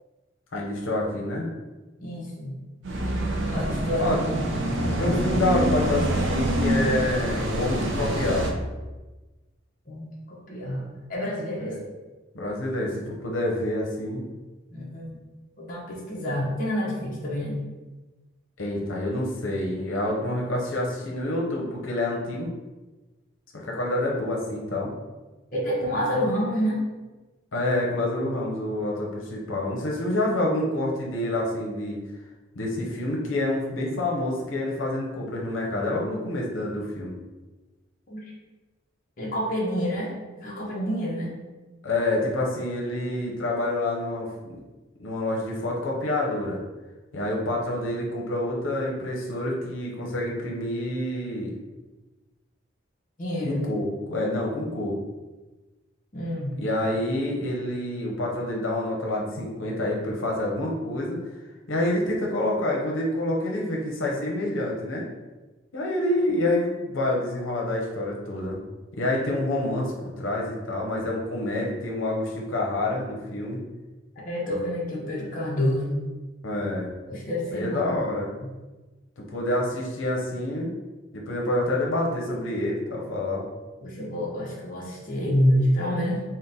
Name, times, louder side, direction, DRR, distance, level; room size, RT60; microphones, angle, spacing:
voice 1, 0.5-1.5 4.0-4.2 5.0-8.6 11.6-11.7 12.3-14.2 18.6-22.5 23.5-24.9 27.5-32.0 32.5-37.1 41.8-44.6 45.0-46.6 47.1-51.5 53.4-55.0 56.6-61.2 61.7-65.0 65.7-68.6 68.9-73.6 76.4-76.9 77.5-78.3 79.2-80.7 81.1-83.4, left 1 dB, 80° left, -2 dB, 0.8 m, -27 dB
voice 2, 2.0-2.6 3.5-4.1 9.9-11.8 14.7-15.2 15.6-17.6 25.5-26.8 38.1-38.2 39.2-40.1 40.4-41.3 53.2-53.6 54.6-54.7 56.1-56.5 74.2-76.0 77.1-77.8 78.4-78.5 83.8-86.2, equal, 45° left, -5 dB, 0.7 m, -28 dB
sound 1, 2.8-8.5, right 1 dB, 75° right, 0.5 m, -26 dB
3.7 x 2.1 x 4.0 m, 1.2 s
head